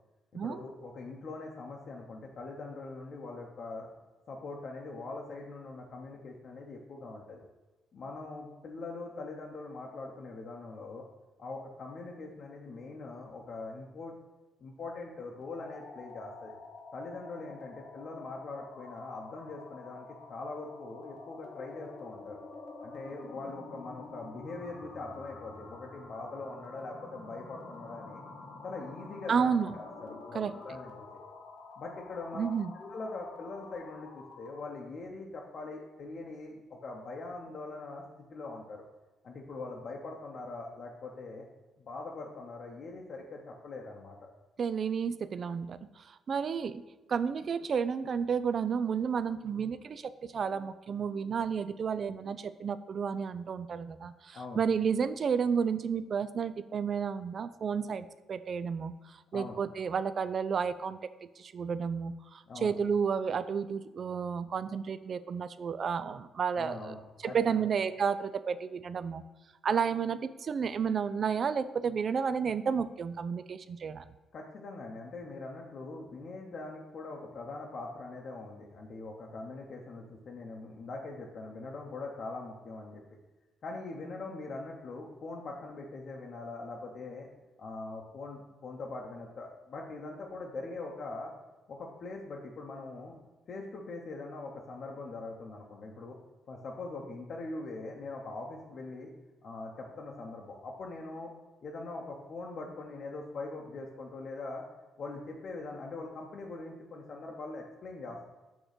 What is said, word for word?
ఇప్పుడు ఆ! ఒక ఇంట్లోనే సమస్య అనుకుంటే తల్లిదండ్రుల నుండి వాళ్ళ యొక్క సపోర్ట్ అనేది వాళ్ళ సైడ్ నుండి ఉన్న కమ్యూనికేషన్ అనేది ఎక్కువగా ఉంటది. మనం పిల్లలు, తల్లిదండ్రులు మాట్లాడుకునే విధానంలో ఆ ఒక కమ్యూనికేషన్ అనేది మెయిన్ ఒక ఇంపోర్ట్ ఇంపార్టెంట్ రోల్ అనేది ప్లే చేస్తది. తల్లిదండ్రులు ఏంటంటే పిల్లలు మాట్లాడకపోయినా అర్థం చేసుకునే దానికి చాలా వరకు ఎక్కువగా ట్రై చేస్తూ ఉంటారు. అంటే వాళ్ళు ఒక మన ఒక బిహేవియర్ చూసి అర్థమైపోద్ది. ఒకటి బాధలో ఉన్నాడా? లేకపోతే భయపడుతున్నాడా? అని చాలా ఈజీగా అవును. గ్రహించేస్తారు వాళ్ళ కరెక్టే. పిల్లల్ని చూసి. బట్ ఇక్కడ మనం హుహు. పిల్లల పిల్లల సైడ్ నుండి చూస్తే వాళ్ళు ఏది చెప్పాలి తెలియని ఒక భయాందోళన స్థితిలో ఉంటారు. అంటే ఇప్పుడు వాళ్ళు భయపడుతున్నారా? లేకపోతే బాధపడుతున్నారా? ఏది సరిగ్గా చెప్పలేరనమాట. తెలియని స్థితిలో ఉంటారు. మరి కమ్యూనికేట్ చేయడం కంటే కూడాను ముందు మనకి వినికిడి శక్తి చాలా ముఖ్యము. వినాలి ఎదుటి వాళ్ళు ఏమైనా చెప్పినప్పుడు అని అంటూ ఉంటారు గదా! అవును. మరి లిజన్ చేయడం గురించి మీ పర్సనల్ టిప్ ఏమైనా ఉందా? ఫోన్ సైడ్స్‌కి పెట్టేయడము, అవును. లేకపోతే వాళ్ళ కళ్ళల్లో ఐ కాంటాక్ట్ ఇచ్చి చూడడము, అవును. చేతులు అవి అటు ఇటు ఆహ్, కాన్సంట్రేట్ లేకుండా చూ ఆహ్, వాళ్ళ అవునవును. చెప్పే దాని మీద ఖచ్చితంగా. ఏకాగ్రత పెట్టి వినడము. అలా ఏమైనా టిప్స్ ఉన్న ఏమైనా ఉన్నాయా? లేకపోతే వినడం అనేది ఎంత ముఖ్యం కమ్యూనికేషన్ చేయడానికి? ఖచ్చితంగా అండి. అంటే మీరన్నట్లు వినేదానికి కూడా ఒక ప్రధాన పాత్ర అనేదే ఉంది. అంటే ఈ ఒక కమ్యూనికేషన్‌లో చూస్తే నేను ఇందాకే చెప్పాను. వినడం కూడా చాలా ముఖ్యం అని జెప్పి. కానీ ఈ వినడం మీరన్నట్లు ఫోన్ పక్కన పెట్టేసే వినాలా? లేపోతే ఆహ్, ఫోన్ ఫోన్‌తో పాటు వినొచ్చా? బట్ ఇదంతా కూడా జరిగే ఒక, ఒక ప్లేస్ బట్టి ఇప్పుడు మనము ఫేస్ టు ఫేస్ ఏదన్నా ఒక సందర్భం జరుగుతుందనుకోండి. ఇప్పుడు ఫర్ సపోజ్ ఒక ఇంటర్వ్యూవే నేను ఒక ఆఫీస్‌కి వెళ్లి ఆహ్, చెప్తున్న సందర్భం. అప్పుడు నేను ఏదన్నా ఒక ఫోన్ పట్టుకొని నేనేదో స్వైప్ అప్ చేసుకుంటూ లేదా వాళ్ళు చెప్పే విధానం అంటే వాళ్ళ కంపెనీ గురించి కొన్ని సందర్భాల్లో ఎక్స్‌ప్లెయిన్ చేస్తా.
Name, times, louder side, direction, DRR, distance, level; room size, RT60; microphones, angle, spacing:
voice 1, 0.3-3.9 4.3-7.4 7.9-11.0 11.4-14.1 14.6-16.6 16.9-22.4 22.8-28.2 28.6-31.1 31.8-38.0 38.3-38.8 39.2-41.5 41.8-44.3 46.4-46.5 54.3-54.6 59.3-59.6 62.5-62.7 66.6-67.6 74.3-83.0 83.6-87.3 87.6-91.3 91.7-93.2 93.5-96.2 96.5-99.1 99.4-101.3 101.6-104.6 105.0-108.2, left 3 dB, 55° left, -1 dB, 0.8 m, -42 dB
sound 1, 15.4-34.7, left 3 dB, 80° left, 1.0 m, -48 dB
voice 2, 29.3-29.7 30.3-30.5 32.4-32.7 44.6-46.8 47.1-61.0 61.4-66.9 67.3-69.2 69.6-74.0, right 6 dB, 50° right, 13 dB, 0.3 m, -31 dB
6.4 x 3.0 x 5.0 m, 1.2 s
cardioid pair, 90°, 0 cm